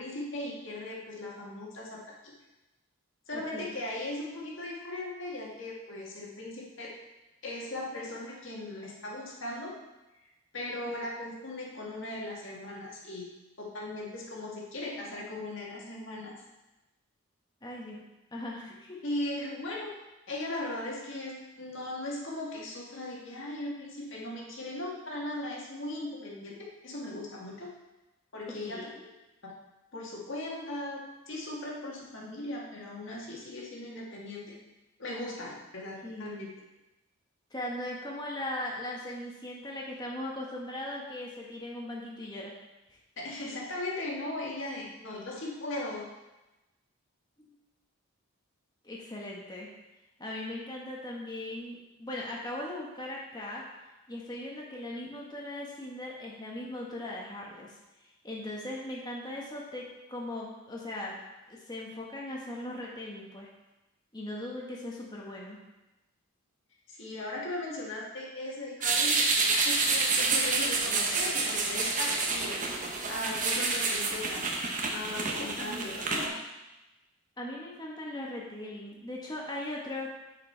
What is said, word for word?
visite y pierde, pues, la famosa zapatilla. Solamente que Okey. ahí es un poquito diferente, ya que, pues, el príncipe es la persona quien lo está buscando, pero la confunde con una de las hermanas y totalmente es como se quiere casar con una de las hermanas. Ay, Dios. Ajá. Y bueno, ella la verdad es que no no es como que sufra de que: "Ay, el príncipe no me quiere", no, para nada, es muy independiente, eso me gusta mucho, porque ella Okey. trabaja por su cuenta, sí sufre por su familia, pero aún así sigue siendo independiente. Me gusta, ¿verdad? Sí. Finalmente. O sea, no es como la la Cenicienta a la que estamos acostumbrados que se tira en un banquito y llora. Exactamente, no, ella de: "No, yo sí puedo". Excelente. A mí me encanta también, bueno, acabo de buscar acá y estoy viendo que la misma autora de Cinder es la misma autora de Heartless. Entonces me encanta eso de como, o sea, se enfoca en hacerlo retelling, pues, y no dudo que sea súper bueno. Sí, ahora que lo mencionaste, ese de Heartless, justo eso me hizo reconocer que esta sigue a algunos de mis metas, am, contando. A mí me encantan los retelling. De hecho, hay otro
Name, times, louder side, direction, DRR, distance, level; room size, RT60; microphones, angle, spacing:
voice 1, 0.0-2.3 3.3-6.9 7.4-9.8 10.5-13.3 13.6-16.4 19.0-19.9 20.3-27.7 28.3-28.9 29.4-29.5 29.9-34.6 35.0-36.5 43.2-46.1 66.9-72.6 73.1-74.6 74.9-76.4, left 1 dB, 60° left, -3 dB, 1.9 m, -38 dB
voice 2, 3.3-3.8 17.6-18.0 18.3-19.0 28.6-29.0 36.0-36.3 37.5-42.5 47.4-47.5 48.8-49.7 50.2-53.6 54.1-57.7 58.0-61.2 61.5-63.5 64.1-65.6 75.6-75.9 77.4-80.2, left 1 dB, 20° left, -3 dB, 1.2 m, -39 dB
sound 1, 68.8-76.3, right 3 dB, 35° right, 0.9 m, -28 dB
8.7 x 4.9 x 4.5 m, 1.0 s
head